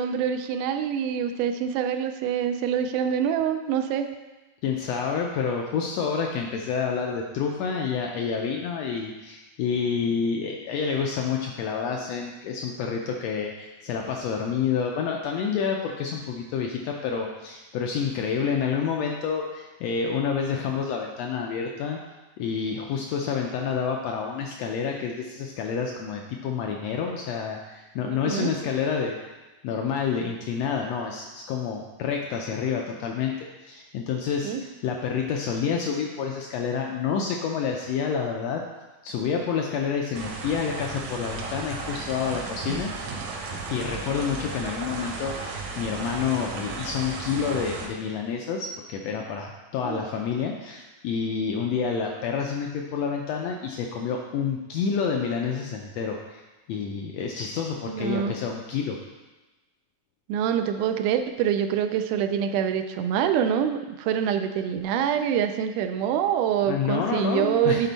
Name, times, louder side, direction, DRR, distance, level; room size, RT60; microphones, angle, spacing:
voice 1, 0.0-4.1 28.0-28.5 34.4-34.6 49.9-50.0 57.9-58.3 60.3-67.9, right 8 dB, 90° right, 8 dB, 2.1 m, -25 dB
voice 2, 4.6-22.0 22.4-29.2 29.6-33.3 33.7-38.6 39.0-42.9 43.7-56.4 56.7-59.0 66.6-67.9, left 6 dB, 80° left, 1 dB, 1.5 m, -28 dB
sound 1, 40.1-47.9, right 4 dB, 70° right, 2.2 m, -34 dB
9.8 x 4.2 x 4.0 m, 1.1 s
omnidirectional pair, 3.5 m